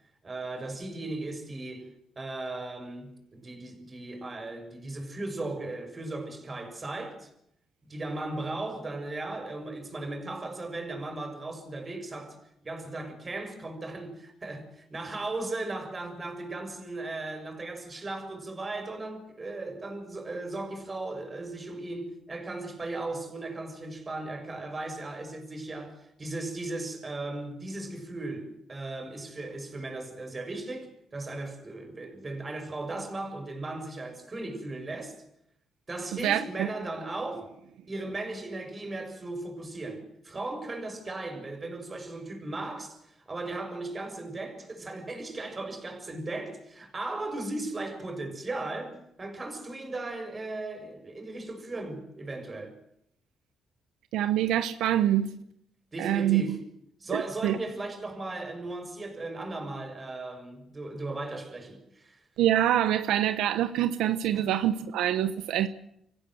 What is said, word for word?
äh, dass sie diejenige ist, die, ähm, die, die, die, äh, die diese Fürsorge, Fürsorglichkeit zeigt, die der Mann braucht. Dann, ja, um jetzt mal eine Metapher zu verwenden, der Mann war draußen unterwegs, hat den ganzen Tag gekämpft, kommt dann äh, nach Hause, nach, nach, nach, dem ganzen, äh, nach der ganzen Schlacht und so weiter, und dann, äh, dann äh, sorgt die Frau äh, sich um ihn, er kann sich bei ihr ausruhen, er kann sich entspannen, er, kann, er weiß, er ist jetzt sicher. Dieses, dieses, ähm, dieses Gefühl äh, ist, für, ist für Männer sehr wichtig, dass eine, wenn eine Frau das macht und den Mann sich als König fühlen lässt, das hilft Männern dann auch, ihre männliche Energie mehr zu fokussieren. Frauen können das guiden, wenn, wenn du zum Beispiel so einen Typen magst, aber der hat noch nicht ganz entdeckt, seine Männlichkeit noch nicht ganz entdeckt, aber du siehst vielleicht Potenzial, dann kannst du ihn da in, äh, in die Richtung führen, eventuell. Ja, mega spannend. Definitiv. Ähm, Soll, sollten wir vielleicht nochmal nuanciert ein andermal ähm, darüber weitersprechen? Ja, mir fallen ja gerade noch ganz, ganz viele Sachen zu ein. Das ist echt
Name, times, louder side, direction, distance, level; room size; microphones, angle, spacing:
voice 1, 0.2-1.9 2.2-7.3 7.9-12.4 12.6-35.2 35.9-37.5 37.9-52.7 55.9-56.6 57.0-62.2 64.3-64.4, right 2 dB, 30° right, 6.2 m, -37 dB
voice 2, 36.2-36.7 54.1-55.3 56.0-56.4 57.1-57.6 62.4-65.7, right 12 dB, 90° right, 0.9 m, -25 dB
26.0 x 15.5 x 7.7 m
cardioid pair, 90°, 0 cm